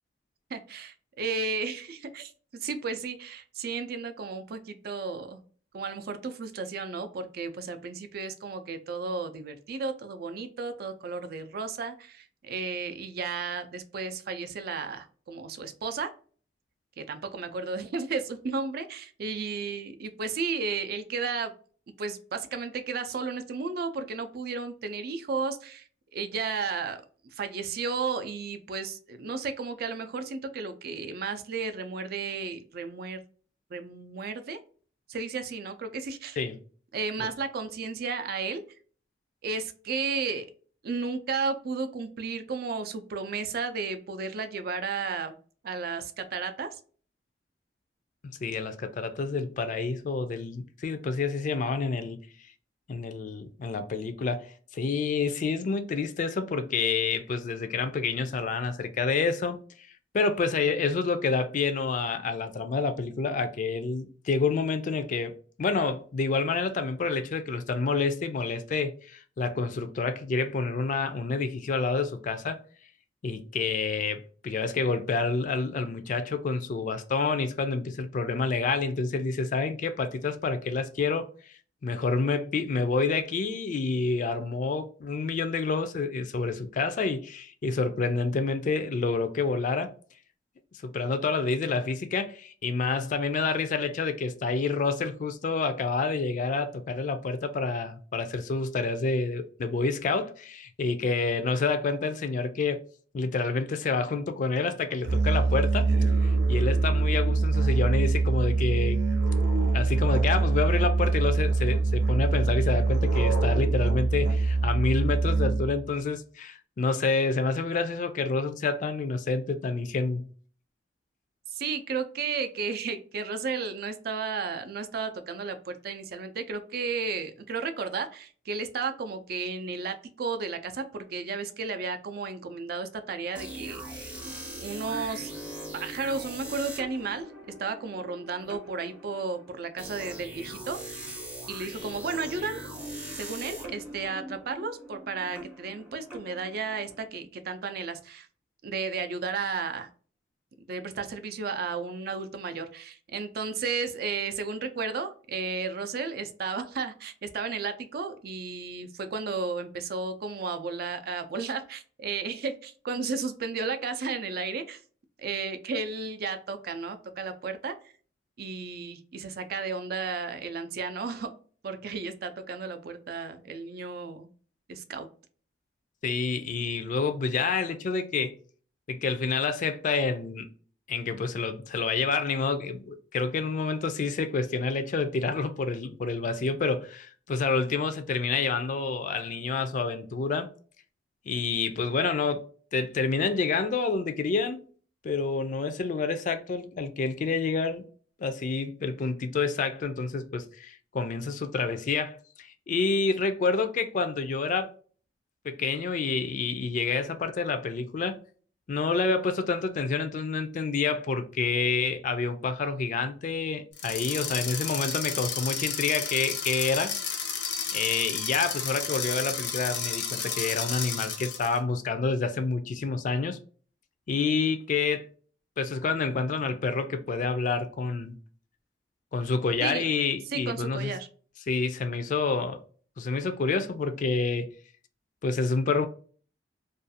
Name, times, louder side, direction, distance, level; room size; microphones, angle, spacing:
voice 1, 0.5-5.4 5.7-16.1 17.0-21.5 22.0-25.8 26.1-27.0 27.3-33.2 33.7-34.6 35.1-36.4 36.9-38.6 39.4-40.5 40.8-45.3 45.6-46.8 121.5-134.2 134.6-135.3 135.7-137.3 137.6-141.0 141.5-142.6 143.1-148.3 148.6-149.9 150.7-164.8 165.2-167.7 168.4-171.3 171.6-174.3 174.7-175.1 229.6-229.8 230.3-231.1, right 4 dB, 60° right, 0.4 m, -33 dB
voice 2, 48.4-52.2 52.9-59.9 60.1-72.6 73.2-81.5 81.8-89.9 90.8-102.8 103.1-105.9 106.2-109.0 109.7-120.3 176.0-178.4 178.9-180.5 180.9-190.5 191.3-192.5 192.7-194.6 195.0-197.8 198.2-204.7 205.4-208.2 208.7-217.0 217.7-223.4 224.1-225.1 225.6-228.2 229.1-230.9 231.5-232.6 233.0-234.5 235.2-235.9, left 4 dB, 45° left, 0.3 m, -28 dB
Musical instrument, 105.0-115.8, right 3 dB, 85° right, 0.8 m, -24 dB
sound 1, 133.3-147.1, right 1 dB, 10° right, 0.5 m, -41 dB
sound 2, 213.7-221.6, left 7 dB, 80° left, 0.6 m, -32 dB
2.4 x 2.3 x 2.6 m
head